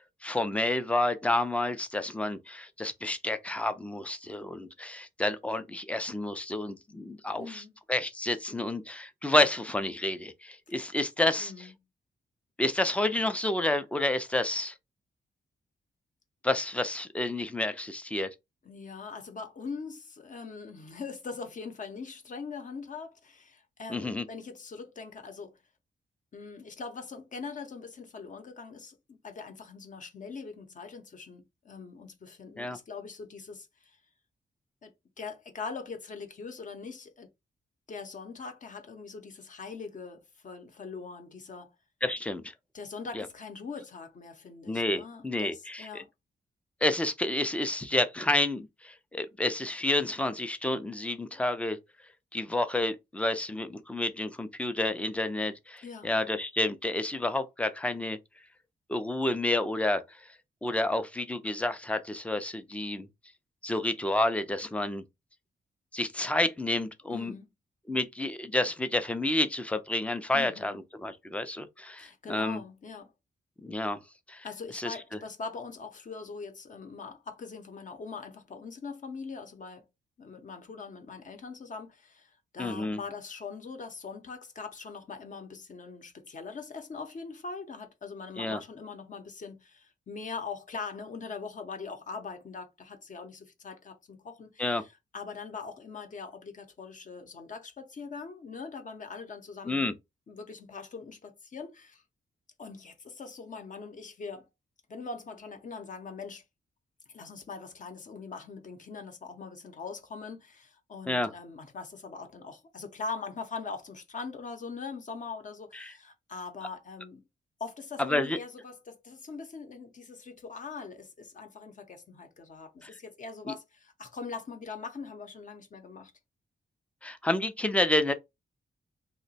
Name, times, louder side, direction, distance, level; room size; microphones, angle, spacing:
voice 1, 0.2-7.6 7.9-11.5 12.6-14.7 16.4-18.3 23.9-24.2 32.6-32.8 42.0-42.4 43.1-43.2 44.7-46.0 46.8-51.8 52.3-58.2 58.9-60.0 60.6-63.1 63.6-65.0 65.9-67.3 67.9-70.7 71.0-72.6 73.6-74.0 74.3-74.5 74.7-74.9 82.6-83.0 88.4-88.6 94.6-94.8 99.7-99.9 111.1-111.3 115.8-115.9 118.0-118.4 127.0-128.1, left 1 dB, 5° left, 0.4 m, -29 dB
voice 2, 7.4-7.7 11.4-11.7 18.6-25.5 26.3-34.0 34.8-37.3 37.9-41.7 42.7-46.1 55.8-56.1 67.1-67.5 70.3-70.8 72.0-73.1 74.4-79.8 80.2-99.9 100.3-102.0 102.6-104.4 104.9-106.4 107.1-117.2 117.6-126.1, left 4 dB, 45° left, 0.7 m, -42 dB
2.9 x 2.1 x 4.0 m
wide cardioid pair, 145°, 18 cm